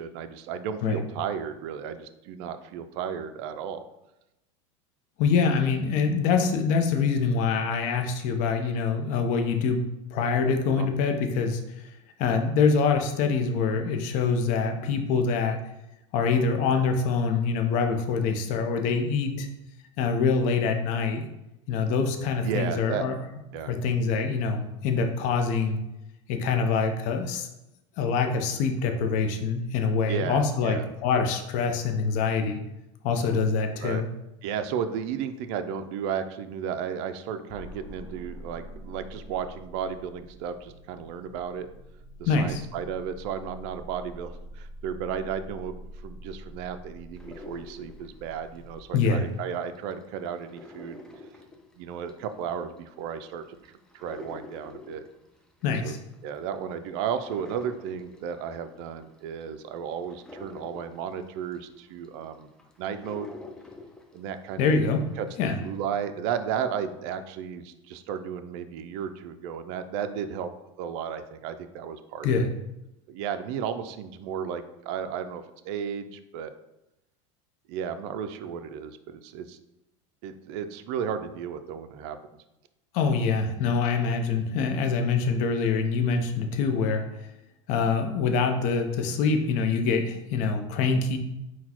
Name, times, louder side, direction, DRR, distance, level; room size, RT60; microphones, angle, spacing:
voice 1, 0.0-3.8 10.6-10.9 22.4-23.1 23.5-23.7 30.1-30.9 33.8-34.0 34.4-41.7 42.2-45.7 46.0-51.0 51.8-55.0 55.8-55.9 56.2-62.5 62.8-63.3 64.1-64.8 65.2-70.5 70.8-72.5 73.1-76.5 77.7-79.6 80.2-82.2, right 7 dB, 60° right, 9 dB, 0.4 m, -34 dB
voice 2, 5.2-9.8 10.1-11.9 12.2-15.6 16.1-19.5 20.0-21.2 21.7-23.1 23.7-25.8 26.3-27.5 28.0-32.6 33.0-34.1 42.3-42.6 48.9-49.2 55.6-56.0 64.6-65.0 65.4-65.6 72.2-72.5 82.9-87.0 87.7-91.2, left 5 dB, 55° left, 5 dB, 0.7 m, -25 dB
sound 1, 37.5-48.8, equal, 80° left, 0.9 m, -45 dB
sound 2, 47.1-49.4 49.7-64.9 65.3-65.8, left 2 dB, 5° left, 0.5 m, -47 dB
4.0 x 2.3 x 4.3 m, 0.90 s
supercardioid pair, 115°, 16 cm